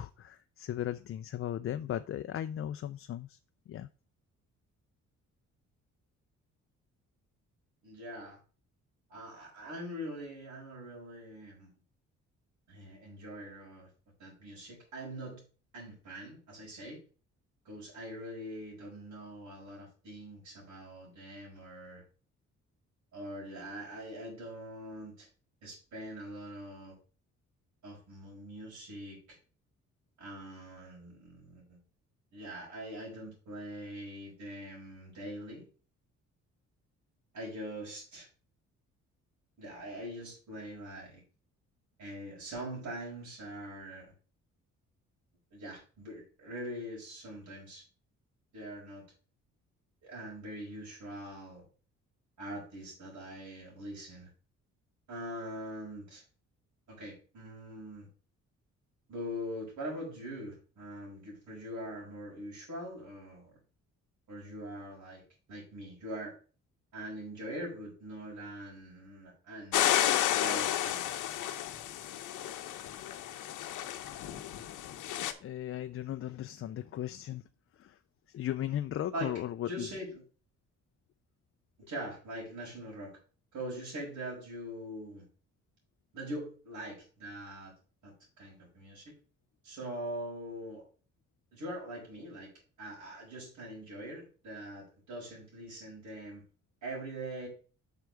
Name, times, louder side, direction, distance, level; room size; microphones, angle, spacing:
voice 1, 0.0-3.4 3.7-3.9 75.4-77.4 77.7-78.0 78.3-79.9, left 11 dB, 50° left, 0.4 m, -37 dB
voice 2, 7.8-8.4 9.1-11.7 12.7-13.9 14.2-15.4 15.7-17.0 17.6-22.0 23.1-25.3 25.6-27.0 27.8-29.4 30.2-31.8 32.3-35.6 37.3-38.3 39.6-41.2 42.0-44.1 45.5-47.8 48.5-49.0 50.0-51.6 52.4-54.3 55.1-56.2 56.9-58.1 59.1-63.5 64.3-65.2 65.5-66.4 66.9-71.1 79.1-79.4 79.6-80.2 81.9-83.2 83.5-85.3 86.1-87.7 88.0-89.1 89.6-90.8 91.5-92.5 92.8-96.4 96.8-97.5, equal, 70° right, 4.7 m, -43 dB
sound 1, 69.7-75.3, left 12 dB, 85° left, 0.9 m, -32 dB
5.8 x 4.6 x 6.3 m
cardioid pair, 90°, 30 cm